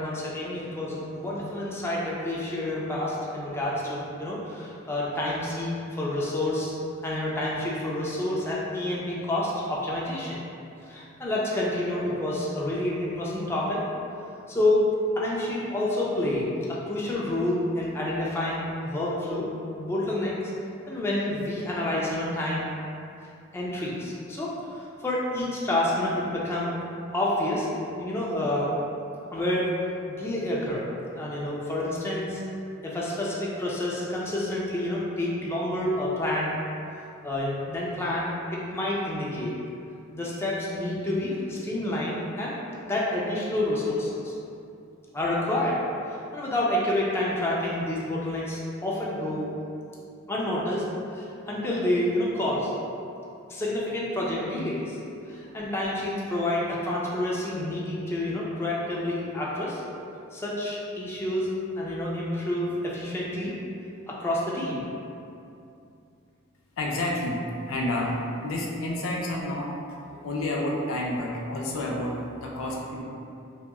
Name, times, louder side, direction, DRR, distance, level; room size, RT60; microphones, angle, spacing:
voice 1, 0.0-6.8 7.0-10.4 10.9-13.8 14.5-14.9 15.2-19.5 19.8-20.5 20.9-22.7 23.5-26.7 27.1-27.7 28.0-28.7 29.3-29.7 30.1-30.9 31.2-32.4 32.8-36.5 37.2-39.5 40.1-42.6 42.8-44.3 45.1-45.8 46.3-49.5 50.3-50.8 51.1-52.7 53.5-55.0 55.3-59.8 60.3-61.5 61.8-63.5 64.1-64.8, left 1 dB, 10° left, -5 dB, 0.3 m, -28 dB
voice 2, 66.8-69.7 70.1-73.0, left 1 dB, 80° left, -2 dB, 0.4 m, -30 dB
2.7 x 2.3 x 2.2 m, 2.6 s
head